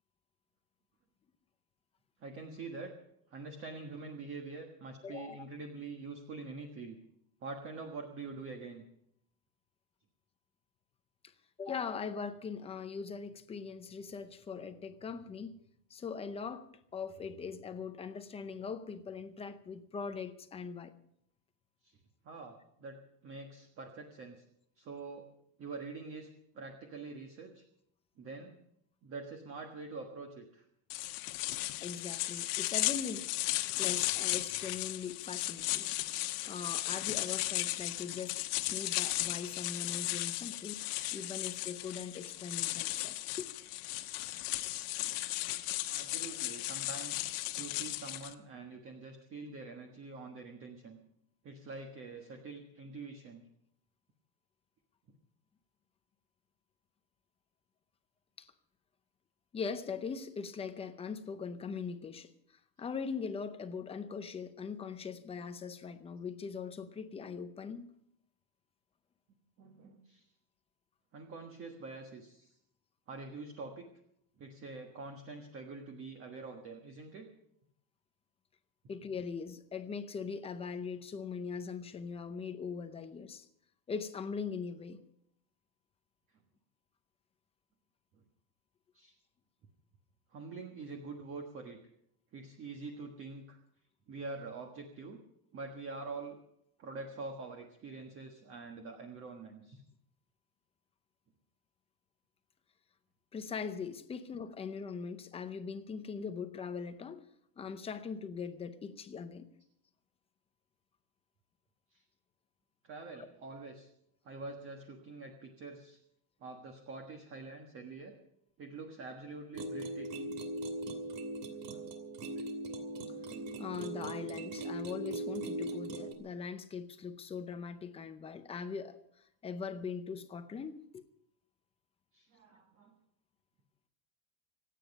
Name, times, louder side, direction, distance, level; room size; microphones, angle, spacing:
voice 1, 2.2-2.9 3.3-7.0 7.4-8.8 21.8-22.0 22.2-24.4 24.8-25.3 25.6-27.6 28.2-28.5 29.0-30.6 45.7-47.2 47.6-51.0 51.4-53.5 69.6-70.3 71.1-72.5 73.1-73.9 74.4-77.3 88.9-89.2 90.3-91.8 92.3-93.6 94.1-95.2 95.5-96.4 96.8-99.8 111.9-112.0 112.8-113.9 114.2-116.0 116.4-118.1 118.6-120.4 121.5-121.8 132.1-132.9, right 3 dB, 30° right, 1.5 m, -45 dB
voice 2, 5.0-5.4 11.2-11.3 11.6-15.5 15.9-20.9 31.5-33.3 33.8-35.9 36.4-38.4 38.7-40.8 41.1-43.5 58.4-58.5 59.5-62.3 62.8-67.9 78.9-83.5 83.9-85.0 103.3-107.2 107.6-109.5 123.6-131.1, left 5 dB, 15° left, 0.6 m, -41 dB
sound 1, 30.9-48.3, left 18 dB, 80° left, 1.4 m, -35 dB
sound 2, 119.5-126.1, right 1 dB, 65° right, 2.7 m, -39 dB
26.0 x 9.3 x 5.4 m
cardioid pair, 170°, 45 cm